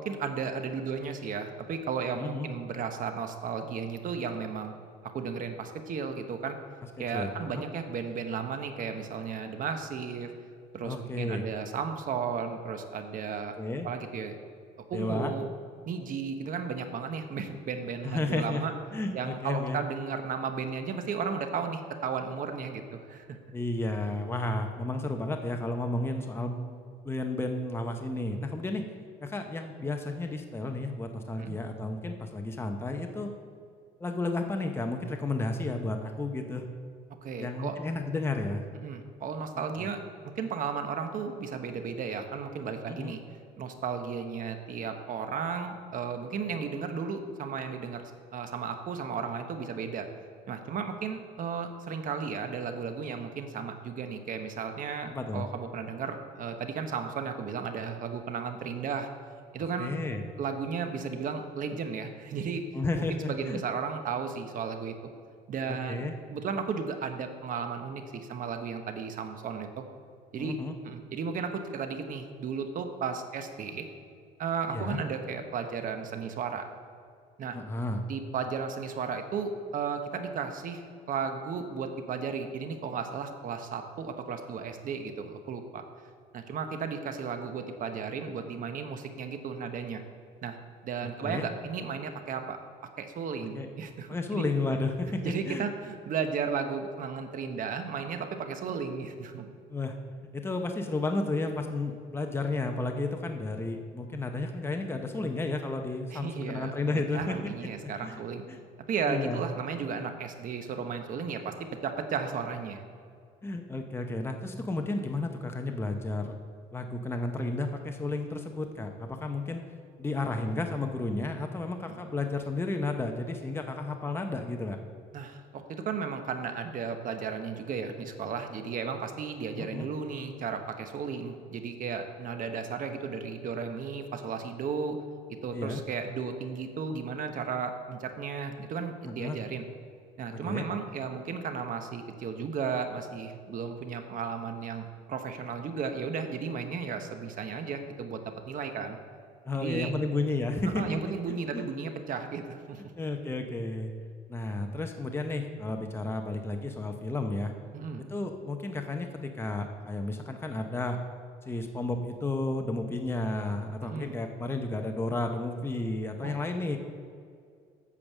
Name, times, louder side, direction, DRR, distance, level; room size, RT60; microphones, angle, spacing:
voice 1, 0.0-4.7 5.0-6.6 7.0-10.3 10.7-13.6 13.8-14.4 14.9-15.5 15.9-18.7 19.1-23.4 31.4-31.6 37.2-37.8 38.8-40.0 40.2-43.2 43.6-48.0 48.3-50.1 50.5-59.1 59.5-59.9 60.4-62.6 63.1-64.9 65.5-66.0 66.3-69.8 70.3-70.6 70.8-73.9 74.4-76.7 77.4-77.6 78.1-80.8 81.1-85.8 86.3-90.0 90.4-90.6 90.8-92.6 93.0-94.4 95.2-99.5 106.1-108.4 108.9-111.5 111.8-112.8 121.9-122.0 125.1-135.0 135.4-139.6 140.2-148.2 148.5-149.0 149.6-149.9 150.6-152.8 157.7-158.1 163.8-164.1 166.2-166.4, right 6 dB, 55° right, 7 dB, 1.0 m, -34 dB
voice 2, 2.2-2.5 7.1-7.6 10.8-11.4 13.6-13.9 14.9-15.3 18.0-18.6 18.9-19.8 23.5-28.8 29.2-33.3 34.0-36.7 37.4-38.6 39.8-39.9 42.9-43.1 55.1-55.4 59.8-60.2 62.7-63.6 65.7-66.1 70.4-70.7 74.7-75.0 77.5-78.0 91.2-91.5 93.5-93.7 94.1-95.6 99.7-100.0 100.3-107.5 107.8-108.2 108.5-108.6 109.1-109.4 113.4-116.3 116.7-119.6 120.0-124.8 129.5-129.9 135.5-135.8 139.1-139.4 140.3-140.7 149.4-151.1 151.5-151.6 153.0-153.9 154.3-157.5 158.1-161.0 161.5-166.8, left 2 dB, 15° left, 5 dB, 0.7 m, -32 dB
8.4 x 5.2 x 7.3 m, 2.3 s
cardioid pair, 110°, 17 cm